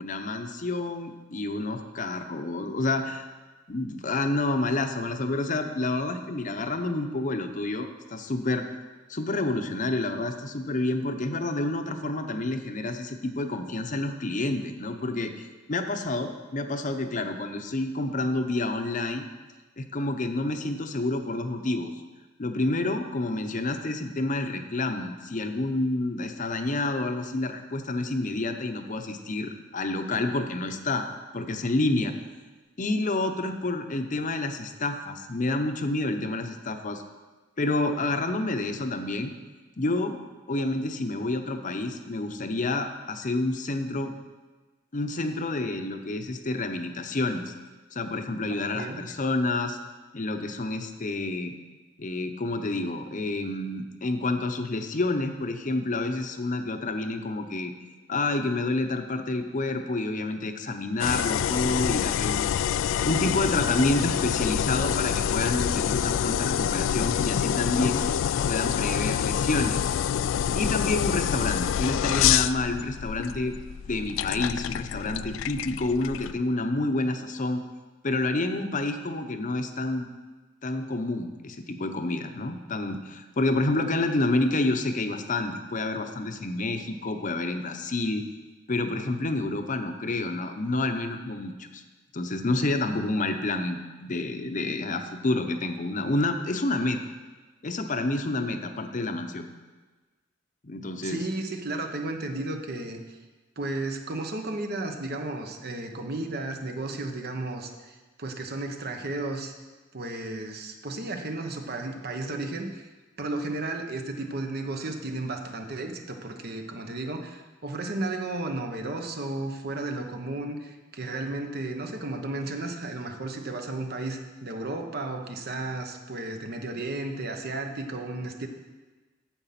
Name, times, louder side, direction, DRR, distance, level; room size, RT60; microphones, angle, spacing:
voice 1, 0.0-3.3 3.7-8.6 9.1-15.3 15.7-19.3 19.8-21.9 22.4-31.1 31.3-32.1 32.8-37.0 37.6-39.3 39.8-40.2 40.5-44.1 44.9-47.5 47.9-49.8 50.1-51.5 52.0-57.7 58.1-62.5 63.0-68.0 68.4-69.9 70.5-73.5 73.9-77.6 78.0-80.1 80.6-88.2 88.7-91.8 92.1-97.0 97.6-99.5 100.6-101.3, left 2 dB, 45° left, 7 dB, 0.7 m, -29 dB
voice 2, 48.7-49.0 101.0-103.2 103.6-109.5 109.9-112.9 113.2-128.5, right 2 dB, 55° right, 5 dB, 1.0 m, -33 dB
sound 1, 61.0-76.3, left 9 dB, 85° left, 0.3 m, -27 dB
9.0 x 7.5 x 5.8 m, 1.3 s
head